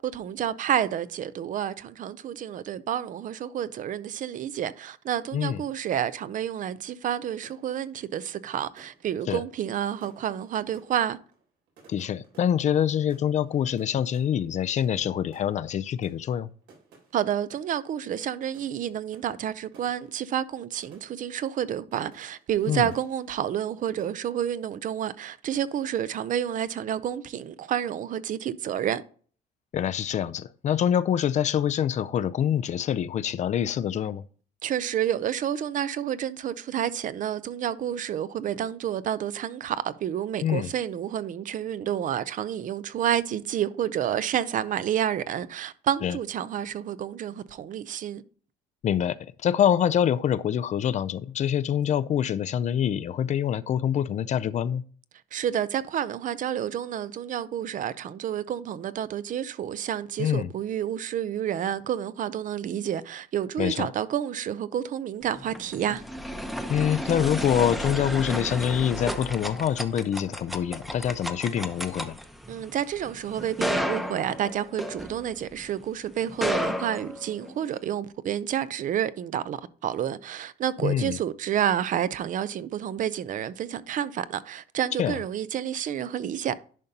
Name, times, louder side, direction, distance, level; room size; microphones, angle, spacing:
voice 1, 0.0-11.2 17.1-29.0 34.6-48.2 55.3-66.0 72.5-86.5, right 10 dB, 50° right, 0.5 m, -29 dB
sound 1, 7.3-23.7 24.0-24.5, right 4 dB, 90° right, 3.5 m, -58 dB
voice 2, 11.9-16.5 22.7-22.9 29.7-34.2 40.4-40.7 46.0-46.2 48.8-54.8 60.2-60.5 63.6-63.9 66.7-72.2 80.8-81.2 85.0-85.2, left 9 dB, 45° left, 0.4 m, -25 dB
sound 2, 65.3-75.7 76.2-77.8, equal, ahead, 0.8 m, -33 dB
11.0 x 5.2 x 2.8 m
cardioid pair, 110°, 17 cm